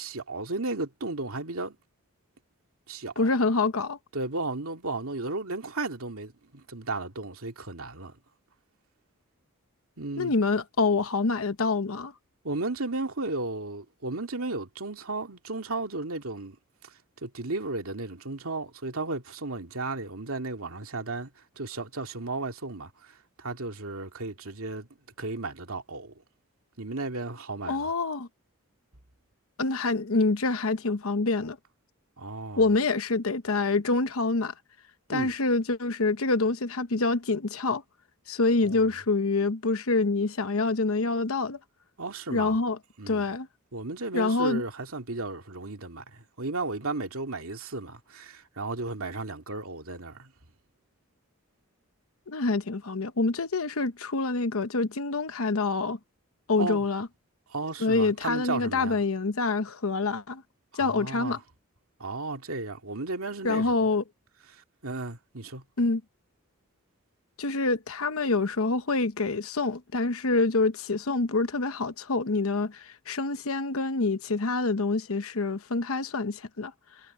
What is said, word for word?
小，所以那个洞洞还比较小，不是很好搞。对，不好弄，不好弄。有的时候连筷子都没这么大的洞，所以可难了。嗯，那你们藕好买得到吗？我们这边会有，我们这边有中超，中超就是那种就 delivery 的那种中超，所以他会送到你家里。我们在那个网上下单，就小叫熊猫外送嘛，它就是可以直接可以买得到藕。你们那边好买吗？哦，那还你们这还挺方便的。哦，我们也是得在中超买，但是就是这个东西它比较紧俏，所以就属于不是你想要就能要得到的。哦，是吗？然后对、嗯，我们这边是还算比较容易的买。我一般我一般每周买一次嘛，然后就会买上两根藕在那儿。那还挺方便。我们最近是出了那个，就是京东开到欧洲了，哦，哦所以它的那个大本营在荷兰，叫欧查玛。哦，这样，我们这边是那。然后，嗯，你说，嗯。就是他们有时候会给送，但是就是起送不是特别好凑，你的生鲜跟你其他的东西是分开算钱的，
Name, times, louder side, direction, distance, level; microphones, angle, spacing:
voice 1, 0.0-1.8 2.9-3.3 4.1-8.1 10.0-10.3 12.4-16.6 16.8-16.9 17.2-21.3 21.6-24.9 25.2-26.1 26.8-27.9 32.2-32.7 35.1-35.3 38.6-38.8 42.0-42.6 43.0-43.3 43.7-50.3 56.6-56.8 57.5-59.0 60.7-61.4 62.0-63.7 64.5-65.6, right 3 dB, 75° right, 2.3 m, -34 dB
voice 2, 3.2-4.0 10.2-12.1 27.7-28.3 29.6-31.6 32.6-34.5 35.1-37.8 38.3-41.6 42.3-42.8 43.1-43.5 44.1-44.6 52.3-56.0 56.5-57.1 57.8-60.4 60.7-61.4 63.4-64.0 65.8-66.0 67.4-76.7, left 3 dB, 70° left, 1.0 m, -26 dB
head